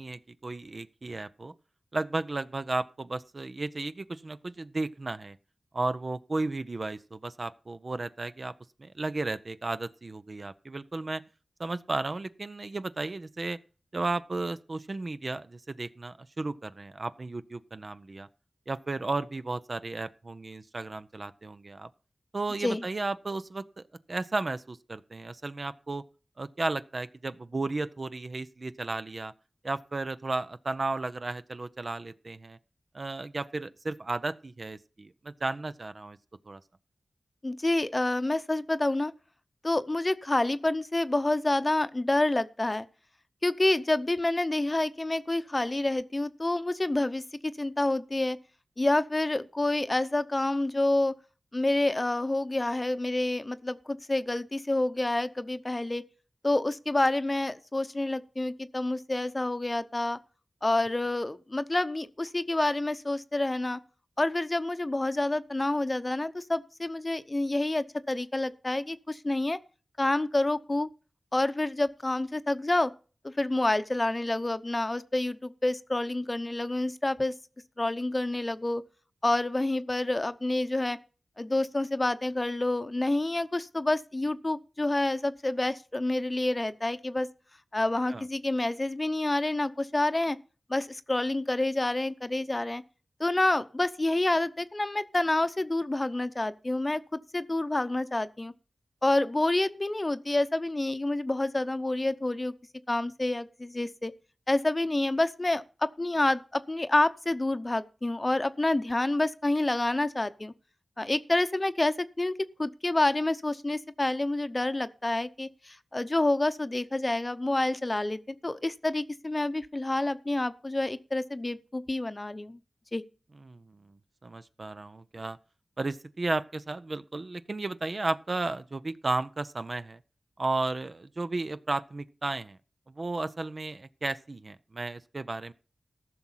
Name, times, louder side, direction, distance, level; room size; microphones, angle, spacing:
voice 1, 0.0-1.5 1.9-5.4 5.7-8.5 8.8-11.2 11.6-13.6 13.9-18.3 18.7-21.9 22.3-23.8 24.1-26.0 26.4-29.3 29.6-32.6 32.9-36.2 36.5-36.6 88.1-88.2 123.4-124.0 124.2-125.4 125.8-130.0 130.4-132.6 132.9-135.5, right 2 dB, 50° right, 0.6 m, -34 dB
voice 2, 37.4-39.1 39.6-42.9 43.4-48.4 48.8-51.1 51.5-56.0 56.4-60.2 60.6-63.8 64.2-69.6 70.0-70.9 71.3-72.9 73.2-77.3 77.8-78.8 79.2-81.0 81.4-87.3 87.7-90.4 90.7-92.8 93.2-98.5 99.0-102.5 102.9-104.1 104.5-105.6 106.0-110.5 111.0-112.3 112.6-122.6 122.9-123.0, left 2 dB, 30° left, 0.7 m, -28 dB
14.5 x 6.1 x 5.7 m
wide cardioid pair, 65°, 0 cm